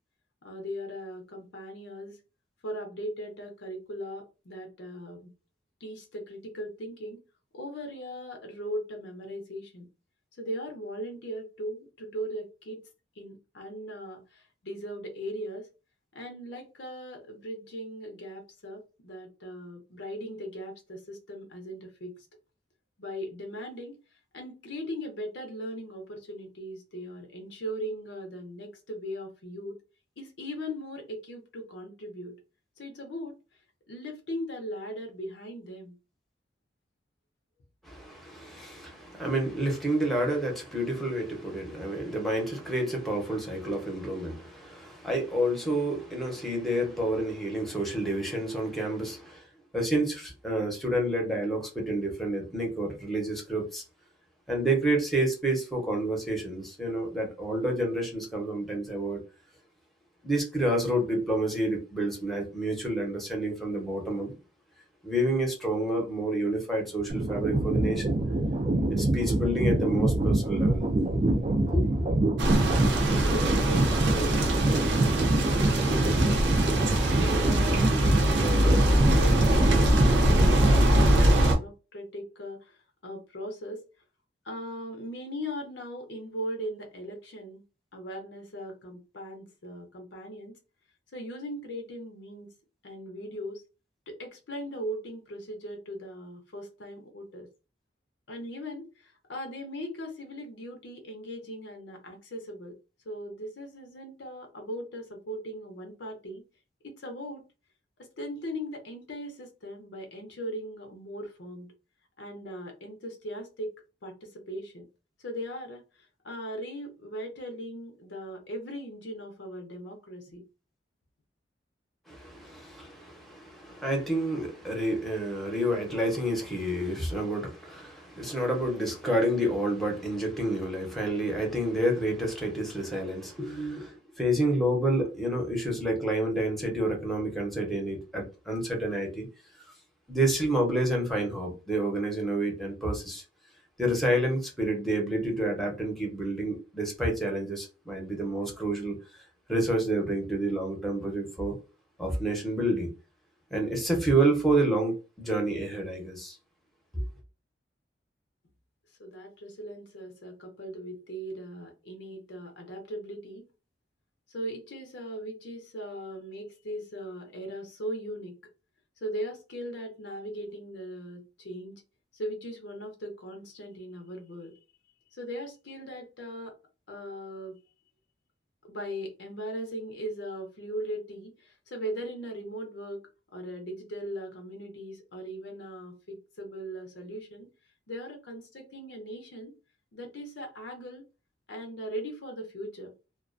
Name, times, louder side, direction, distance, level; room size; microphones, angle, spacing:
voice 1, 0.4-2.2 2.6-5.3 5.8-7.2 7.5-9.9 10.3-12.8 13.2-15.7 16.1-22.1 23.0-24.0 24.3-29.8 30.2-32.4 32.8-33.3 33.9-36.0 73.1-76.4 77.1-83.8 84.4-87.6 87.9-90.6 91.1-92.5 92.8-93.6 94.1-97.5 98.3-102.8 103.1-106.4 106.8-107.4 108.0-111.7 112.2-113.7 114.0-114.9 115.2-120.4 159.0-163.5 164.3-168.4 169.0-171.8 172.1-174.6 175.1-176.6 176.9-177.6 178.6-187.5 187.9-189.5 189.9-191.0 191.5-192.9, equal, 80° left, 0.6 m, -39 dB
voice 2, 37.8-49.4 49.7-53.8 54.5-59.2 60.2-64.3 65.0-68.2 68.9-70.9 71.7-72.1 122.1-139.2 140.1-143.2 143.8-148.9 149.5-151.5 152.0-152.9 153.5-156.4 156.9-157.0, right 1 dB, ahead, 0.8 m, -29 dB
sound 1, 67.1-81.3, right 2 dB, 35° right, 0.4 m, -26 dB
sound 2, 72.4-81.6, right 1 dB, 85° right, 0.7 m, -23 dB
2.3 x 2.1 x 2.5 m
head